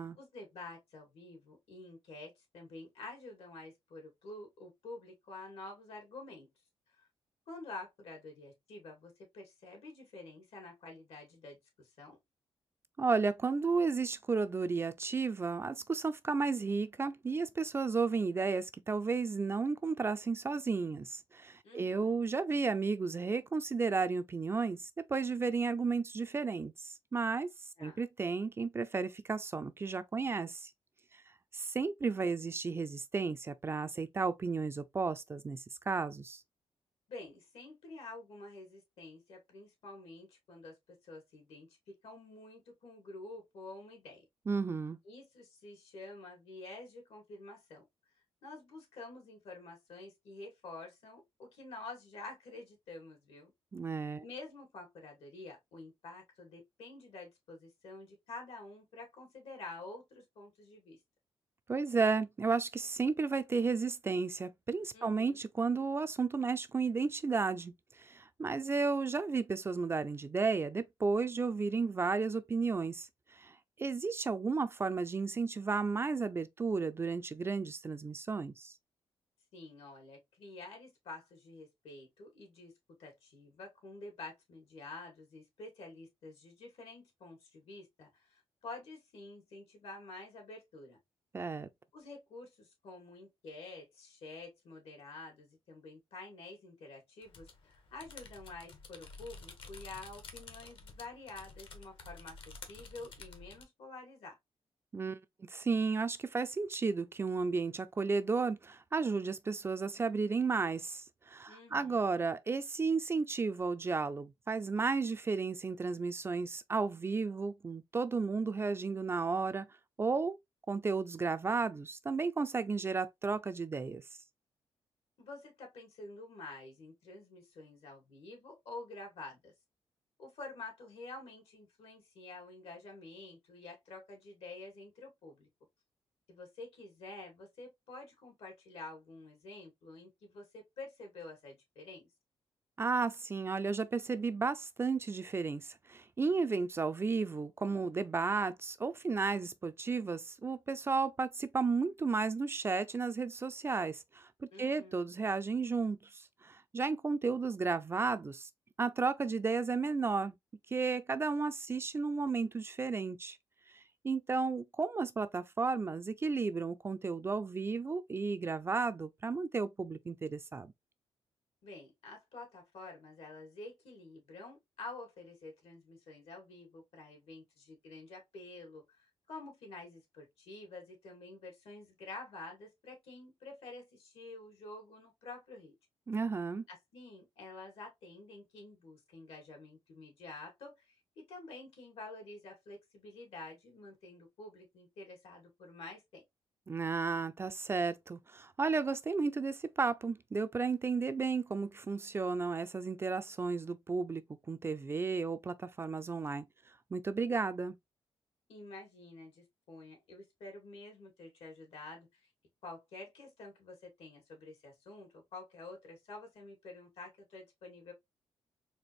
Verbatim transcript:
Os debates ao vivo e enquetes também ajudam a expor o, plu- o público a novos argumentos. Quando há curadoria ativa, você percebe diferença na qualidade da discussão? Olha, quando existe curadoria ativa, a discussão fica mais rica e as pessoas ouvem ideias que talvez não encontrassem sozinhas. Uhum. Eu já vi amigos reconsiderarem opiniões depois de verem argumentos diferentes, mas Tá. sempre tem quem prefere ficar só no que já conhece. Sempre vai existir resistência para aceitar opiniões opostas nesses casos? Bem, sempre há alguma resistência, principalmente quando as pessoas se identificam muito com o grupo ou uma ideia. Uhum. Isso se chama viés de confirmação. Nós buscamos informações que reforçam o que nós já acreditamos, viu? É. Mesmo com a curadoria, o impacto depende da disposição de cada um para considerar outros pontos de vista. Pois é, eu acho que sempre vai ter resistência, Uhum. principalmente quando o assunto mexe com identidade. Mas eu já vi pessoas mudarem de ideia depois de ouvirem várias opiniões. Existe alguma forma de incentivar mais abertura durante grandes transmissões? Sim, olha, criar espaços de respeito e de escutativa com debates mediados e especialistas de diferentes pontos de vista pode sim incentivar mais abertura. Certo. Os recursos como enquetes, chats moderados e também painéis interativos ajudam a expor o público e a opiniões variadas de uma forma acessível e menos polarizada. Hum, sim, eu acho que faz sentido que um ambiente acolhedor ajude as pessoas a se abrirem mais. Uhum. Agora, esse incentivo ao diálogo faz mais diferença em transmissões ao vivo, com todo mundo reagindo na hora, ou conteúdos gravados também conseguem gerar troca de ideias? Você está pensando mais em transmissões ao vivo ou gravadas? O formato realmente influencia o engajamento e a troca de ideias entre o público. Se você quiser, você pode compartilhar algum exemplo em que você percebeu essa diferença? Ah, sim, olha, eu já percebi bastante diferença. Em eventos ao vivo, como debates ou finais esportivas, o pessoal participa muito mais no chat e nas redes sociais, porque Uhum. todos reagem juntos. Já em conteúdos gravados, a troca de ideias é menor, porque cada um assiste num momento diferente. Então, como as plataformas equilibram o conteúdo ao vivo e gravado para manter o público interessado? Bem, as plataformas elas equilibram ao oferecer transmissões ao vivo para eventos de grande apelo, como finais esportivas e também versões gravadas para quem prefere assistir o jogo no próprio ritmo. Aham. Assim, elas atendem quem busca engajamento imediato e também quem valoriza a flexibilidade, mantendo o público interessado por mais tempo. Ah, tá certo. Olha, eu gostei muito desse papo. Deu para entender bem como que funcionam essas interações do público com T V ou plataformas online. Muito obrigada. Imagina, disponha. Eu espero mesmo ter te ajudado. E qualquer questão que você tenha sobre esse assunto ou qualquer outra, é só você me perguntar que eu estou disponível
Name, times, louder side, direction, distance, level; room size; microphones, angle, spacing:
voice 1, 0.2-6.5 7.0-7.1 7.5-12.2 21.6-22.2 27.8-28.0 37.1-44.2 45.0-47.8 48.4-53.5 54.2-61.0 64.9-65.4 79.5-82.7 83.0-91.0 91.9-104.4 111.5-112.1 125.2-129.5 130.2-135.5 136.3-142.1 154.5-155.1 171.6-185.7 186.7-196.2 208.5-212.3 212.6-217.9, left 2 dB, 80° left, 2.2 m, -49 dB
voice 2, 13.0-24.8 25.1-27.5 27.8-30.7 31.5-36.4 44.5-45.0 53.7-54.2 61.7-78.7 91.3-91.7 104.9-105.2 105.5-119.7 120.0-120.4 120.7-124.0 142.8-154.3 154.6-158.5 158.8-160.4 160.7-163.4 163.7-170.7 186.1-186.6 196.7-204.2 204.5-206.4 206.9-207.8, right 4 dB, 25° right, 0.3 m, -33 dB
sound 1, 97.2-103.6, left 4 dB, 60° left, 1.0 m, -51 dB
4.3 x 2.6 x 3.0 m
cardioid pair, 125°, 10 cm